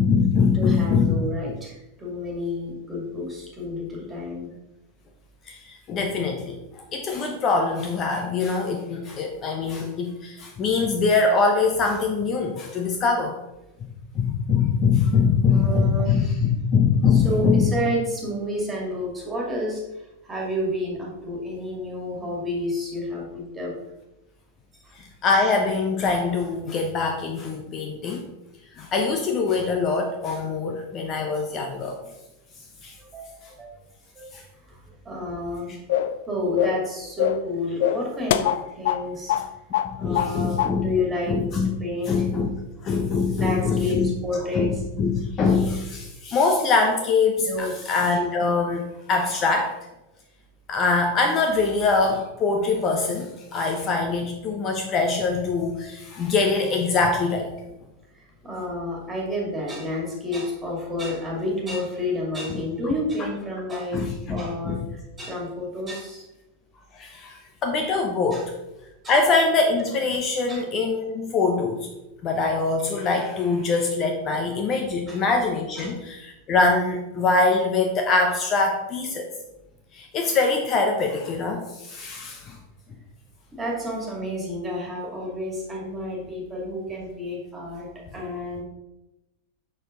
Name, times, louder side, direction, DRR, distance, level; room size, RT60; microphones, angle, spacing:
voice 1, 0.0-1.2 5.5-13.4 14.1-17.7 24.9-28.2 28.7-32.0 32.8-32.9 34.3-34.4 39.3-39.5 39.8-40.9 41.3-41.7 42.1-42.5 42.8-44.1 44.5-49.8 50.7-57.5 63.9-64.8 66.9-68.5 69.1-71.9 72.2-79.3 79.9-82.6, left 4 dB, 30° left, 3 dB, 0.9 m, -23 dB
voice 2, 0.5-4.5 15.5-16.3 17.1-23.7 24.7-24.9 31.8-31.9 33.1-33.3 33.6-33.7 34.1-35.8 36.3-39.4 40.0-41.4 41.6-42.1 43.4-44.7 47.4-47.7 58.1-64.0 64.3-66.2 68.3-68.4 69.0-69.1 70.5-70.6 75.1-75.2 75.8-75.9 83.5-88.6, left 1 dB, 15° right, -2 dB, 2.5 m, -30 dB
sound 1, 35.9-36.2 36.6-36.9 37.2-37.5 37.8-39.0 39.3-39.5 39.7-40.3 40.6-40.8, left 11 dB, 55° left, 0.4 m, -23 dB
6.6 x 6.5 x 3.8 m, 0.95 s
figure-of-eight pair, 90°, 0 cm